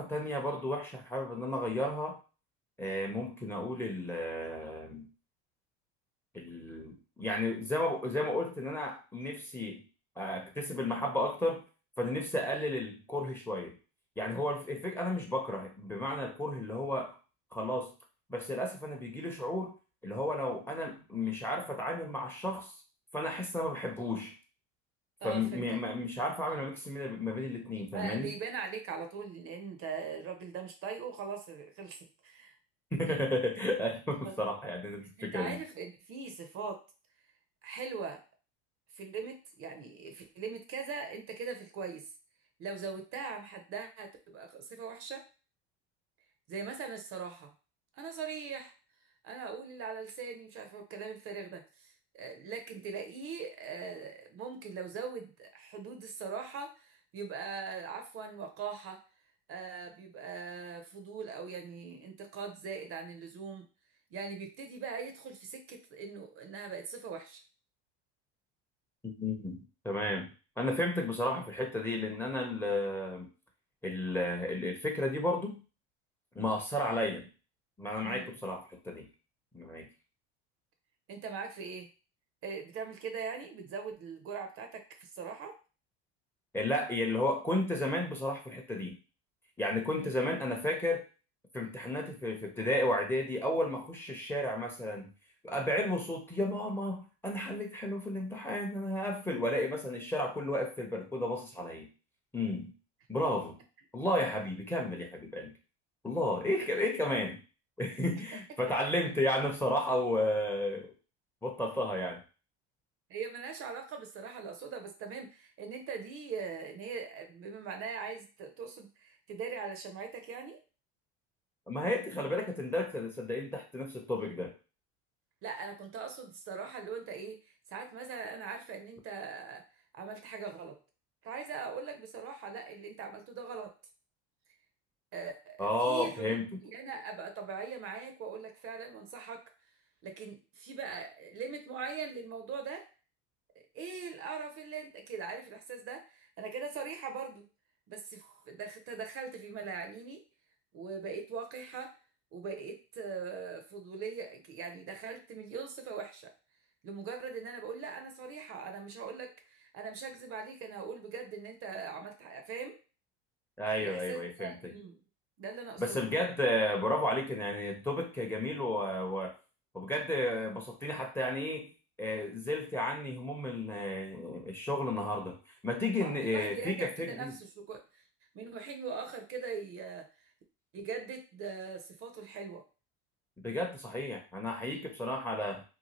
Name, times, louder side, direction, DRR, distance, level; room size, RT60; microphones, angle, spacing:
voice 1, 0.0-2.2 2.8-5.1 6.3-9.8 10.2-11.6 12.0-13.7 14.2-17.1 17.5-17.9 18.3-19.7 20.0-22.8 23.1-24.3 25.2-28.3 32.9-35.6 69.0-70.3 70.6-73.3 73.8-75.6 76.3-77.3 77.8-79.1 79.5-79.9 86.5-89.0 89.6-91.0 91.5-95.1 95.4-101.9 102.3-102.7 103.1-103.6 103.9-105.5 106.0-107.4 107.8-110.9 111.4-112.2 121.7-124.5 135.6-136.6 163.6-164.7 165.8-169.3 169.7-171.7 172.0-175.4 175.6-177.3 183.4-185.6, left 1 dB, 5° left, 0 dB, 0.7 m, -33 dB
voice 2, 25.2-25.8 27.9-32.5 34.2-34.4 35.2-36.8 37.6-38.2 38.9-42.1 42.6-45.2 46.5-47.5 47.9-48.7 49.2-59.0 59.5-63.6 64.1-67.4 78.0-78.3 81.1-81.9 82.4-85.6 90.0-90.1 108.8-108.9 113.1-120.6 125.4-129.7 129.9-130.8 131.2-133.7 135.1-139.4 140.0-142.8 143.7-147.5 147.9-150.2 150.7-151.9 152.3-156.3 156.8-162.8 163.8-165.0 165.4-166.0 176.0-178.0 178.3-180.3 180.7-182.6, right 5 dB, 40° right, 6 dB, 0.6 m, -41 dB
2.7 x 2.3 x 3.0 m, 0.33 s
supercardioid pair, 105°, 33 cm